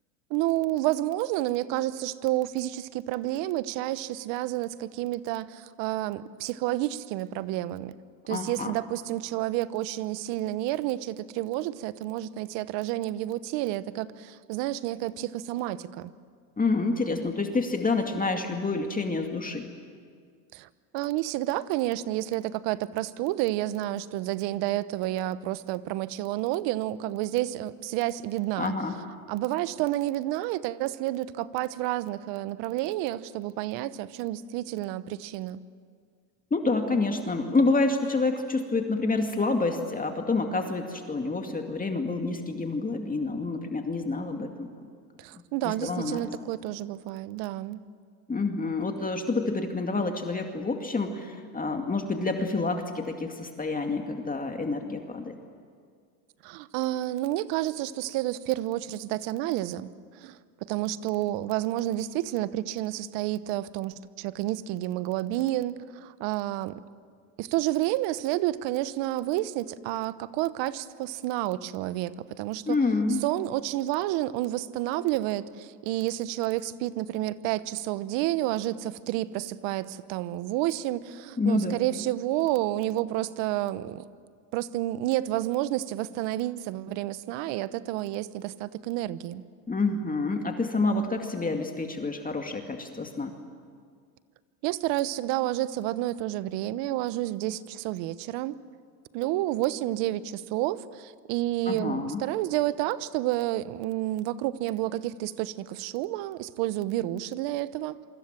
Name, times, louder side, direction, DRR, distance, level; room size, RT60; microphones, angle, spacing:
voice 1, 0.3-8.0 8.3-16.1 20.5-20.7 20.9-28.7 29.3-35.6 45.2-47.8 56.4-66.7 67.4-72.8 73.2-84.0 84.5-89.4 94.6-98.5 99.1-108.0, right 15 dB, 65° right, 16 dB, 1.1 m, -30 dB
voice 2, 8.3-8.8 16.6-19.7 28.6-29.0 36.5-44.7 45.6-46.2 48.3-55.3 72.7-73.2 81.4-81.8 89.7-93.3 101.7-102.2, left 3 dB, 15° left, 4 dB, 2.3 m, -28 dB
27.0 x 24.5 x 7.6 m, 2.1 s
supercardioid pair, 95°, 47 cm